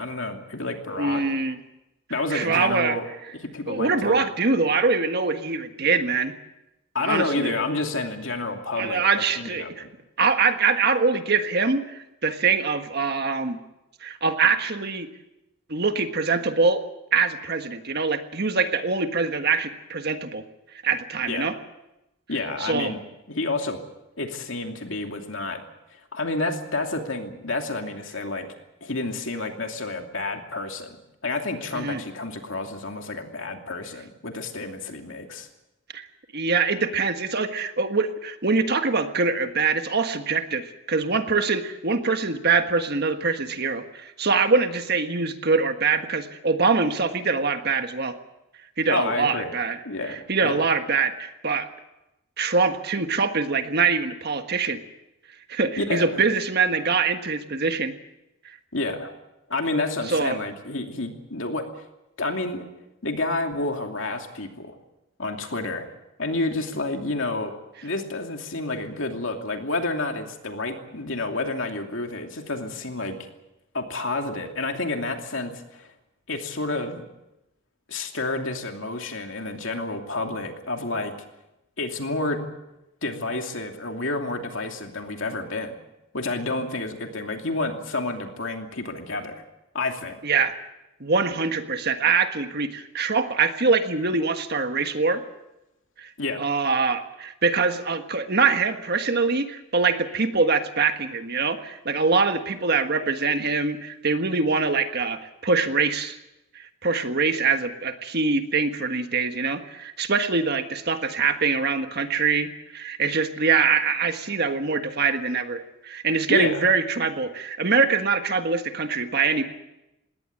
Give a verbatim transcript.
I don't know, maybe like Barack. Mm, that was a general, people what did Barack do though? I don't even know what he even did, man. I don't Honestly. know either. I'm just saying the general public. I, I'd, I'd, I'd, I'd only give him the thing of um of actually looking presentable as a president. You know, like he was like the only president actually presentable at the time. Yeah. You know. Yeah. So, I mean, he also, it seemed to be, was not. I mean, that's that's the thing. That's what I mean to say. Like, he didn't seem like necessarily a bad person. Like, I think Trump mm-hmm. actually comes across as almost like a bad person with the statements that he makes. Yeah, it depends. It's like when you're talking about good or bad, it's all subjective. Because one person, one person's bad person, another person's hero. So I wouldn't just say use good or bad, because Obama himself, he did a lot of bad as well. He did oh, a I lot agree. of bad. Yeah, he did yeah. a lot of bad. But Trump too. Trump is like not even a politician. Yeah. He's a businessman that got into his position. Yeah, I mean that's what I'm so, saying. Like he he the what I mean the guy will harass people on Twitter, and you're just like, you know, this doesn't seem like a good look. Like whether or not it's the right, you know, whether or not you agree with it, it just doesn't seem like a positive. And I think in that sense, it sort of stirred this emotion in the general public of like it's more divisive, or we're more divisive than we've ever been, which I don't think is a good thing. Like you want someone to bring people together, I think. Yeah, one hundred percent. I actually agree. Trump, I feel like he really wants to start a race war. Yeah. Uh, because uh, not him personally, but like the people that's backing him, you know? Like a lot of the people that represent him, they really want to like uh, push race, push race as a, a key thing for these days, you know? Especially the, like the stuff that's happening around the country. It's just, yeah, I, I see that we're more divided than ever. And it's getting yeah. very tribal. America is not a tribalistic country by any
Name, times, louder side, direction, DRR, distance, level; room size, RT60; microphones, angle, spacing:
voice 1, 0.0-1.2 2.1-3.0 3.3-4.3 6.9-9.9 21.2-21.5 22.3-23.8 24.2-25.6 25.9-28.5 28.8-31.0 31.2-35.5 48.9-49.6 49.8-50.6 55.8-56.2 58.7-59.1 59.5-61.8 62.2-62.7 63.0-64.7 65.2-65.8 66.2-67.5 67.8-73.2 73.7-75.9 76.3-77.0 77.9-81.1 81.8-82.5 83.0-85.8 86.1-89.4 89.7-90.2 96.2-96.5 116.3-116.6, left 2 dB, 65° left, 4 dB, 2.7 m, -29 dB
voice 2, 1.0-1.6 2.3-3.0 3.7-6.3 7.0-7.5 8.8-9.8 10.2-13.6 14.0-15.1 15.7-16.8 17.1-20.4 20.8-21.5 22.6-22.9 31.7-32.0 35.9-36.1 36.3-48.1 48.8-49.8 50.3-51.7 52.4-54.8 55.5-57.9 60.1-60.4 90.2-90.5 91.0-95.2 96.0-96.1 96.4-106.2 106.5-119.4, right 4 dB, 50° right, 7 dB, 1.5 m, -23 dB
20.5 x 17.5 x 8.6 m, 0.93 s
head